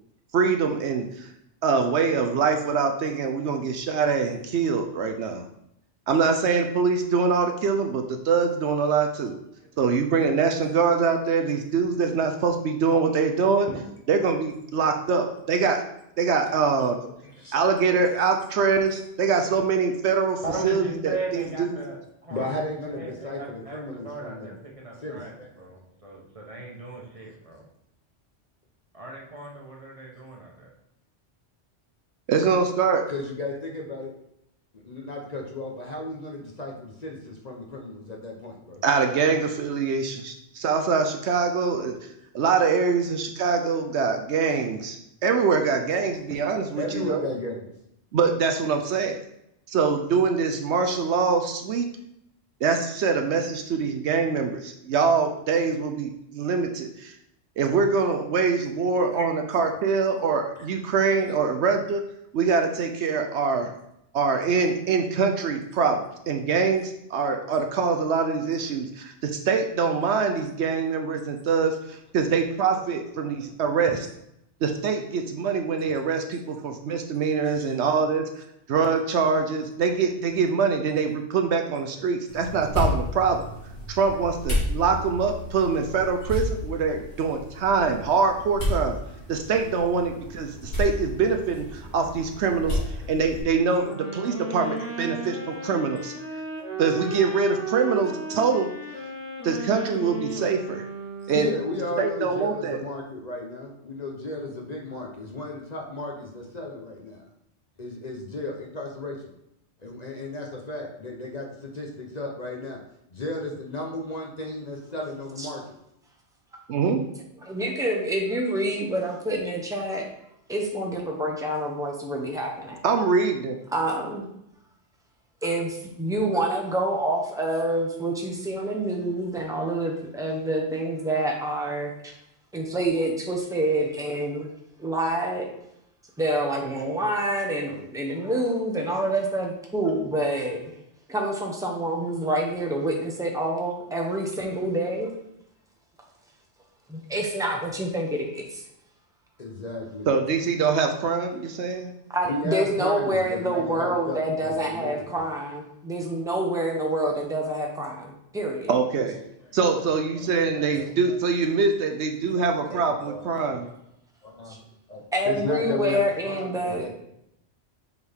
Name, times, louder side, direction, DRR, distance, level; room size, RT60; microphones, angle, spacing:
voice 1, 0.3-1.3 1.6-5.4 6.1-9.3 9.8-13.7 14.1-15.8 16.2-17.0 17.5-21.8 32.3-33.1 38.8-41.9 42.3-47.3 48.1-49.2 49.7-51.9 52.6-57.1 57.6-62.0 62.3-63.7 64.1-66.0 66.3-74.0 74.6-78.3 78.7-83.4 83.9-88.9 89.3-92.8 93.1-96.1 96.8-98.7 99.4-100.9 101.3-101.5 102.0-102.8 116.7-117.0 122.8-123.6 150.1-151.9 158.7-159.2 159.5-163.7, right 5 dB, 70° right, 5 dB, 0.9 m, -24 dB
voice 2, 16.8-18.0 22.3-24.5 25.0-25.5 26.9-27.0 33.1-34.1 34.7-38.8 46.8-47.7 58.9-59.3 59.7-59.8 60.6-60.7 61.4-61.5 77.4-77.6 87.7-87.9 92.4-93.1 94.8-94.9 101.2-107.2 107.8-109.2 109.8-112.8 113.1-115.6 149.4-150.1 152.2-155.1 159.4-159.6 160.1-161.2 162.3-163.6 164.2-166.9, left 2 dB, 40° left, 0 dB, 0.9 m, -34 dB
voice 3, 20.4-22.5 22.9-27.7 28.9-30.7 72.7-73.4, right 2 dB, 30° right, -2 dB, 1.2 m, -37 dB
sound 1, 82.3-93.4, left 1 dB, 85° left, 2.6 m, -32 dB
sound 2, 93.8-102.0, right 2 dB, 70° left, 1.9 m, -35 dB
voice 4, 117.4-120.1 120.5-122.8 123.7-124.3 125.4-132.1 132.5-134.5 134.8-135.5 136.2-140.6 141.1-145.2 146.9-148.6 152.1-158.7 164.5-164.6 165.1-166.9, right 1 dB, 5° right, 0 dB, 0.9 m, -27 dB
7.0 x 4.0 x 3.5 m, 0.78 s
omnidirectional pair, 1.2 m